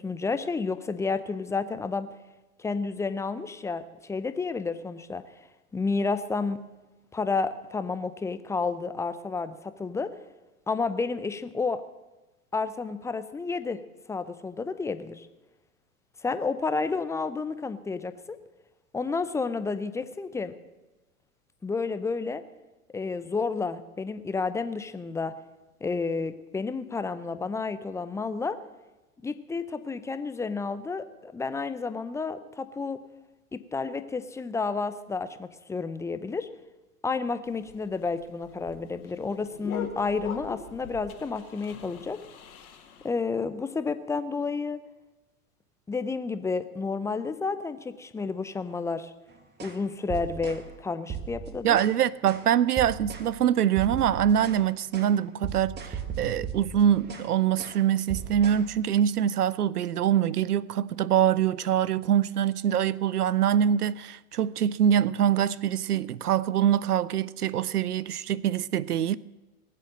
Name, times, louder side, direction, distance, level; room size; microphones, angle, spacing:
voice 1, 0.0-2.1 2.6-5.2 5.7-6.6 7.1-10.1 10.7-11.8 12.5-13.8 14.1-15.3 16.2-18.4 18.9-20.5 21.6-22.4 22.9-25.3 25.8-28.6 29.2-33.0 33.5-36.5 37.0-42.2 43.0-44.8 45.9-49.1 49.6-51.8, left 4 dB, 5° left, 0.5 m, -31 dB
Loud dog bark with echo and splash, 37.5-43.1, left 7 dB, 70° left, 2.2 m, -42 dB
sound 1, 49.6-49.8 50.1-50.6 51.1-51.9 52.3-52.4 52.8-53.3 53.8-54.6 54.9-55.1 55.4-57.3 57.6-57.8 58.1-58.6, right 7 dB, 20° right, 1.6 m, -37 dB
voice 2, 51.6-69.2, right 9 dB, 90° right, 0.6 m, -24 dB
18.5 x 7.7 x 7.6 m
hypercardioid pair, 100°, 45 cm